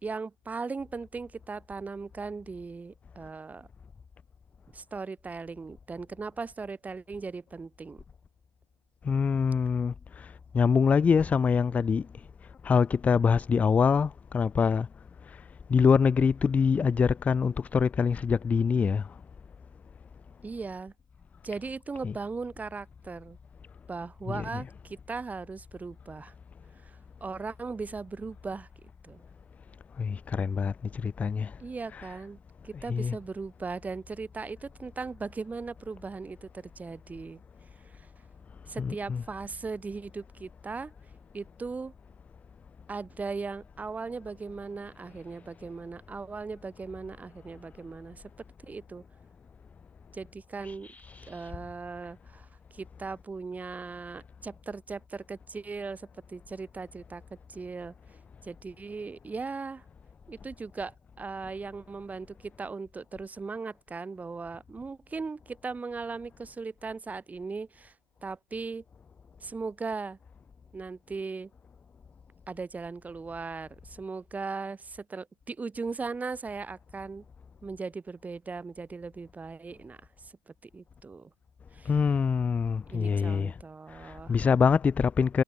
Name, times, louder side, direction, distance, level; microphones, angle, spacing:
voice 1, 0.0-3.7 4.7-8.0 20.4-20.9 21.4-23.4 23.9-26.3 26.8-28.7 29.0-29.2 31.6-32.4 32.6-37.4 37.9-38.1 38.7-40.9 41.3-41.9 42.9-48.2 48.7-49.0 50.1-50.9 51.3-52.5 52.7-57.2 57.5-57.9 58.4-59.8 60.3-67.9 68.2-68.8 69.4-70.2 70.7-71.5 72.5-77.2 77.6-81.3 81.7-81.9 82.9-84.4, right 4 dB, 10° right, 2.6 m, -38 dB
voice 2, 9.0-14.9 15.2-19.2 22.0-22.1 24.3-24.7 30.0-31.6 31.9-32.2 32.7-33.2 38.8-39.2 50.6-51.5 81.9-83.6 83.9-85.4, left 6 dB, 10° left, 0.4 m, -25 dB
supercardioid pair, 175°, 19 cm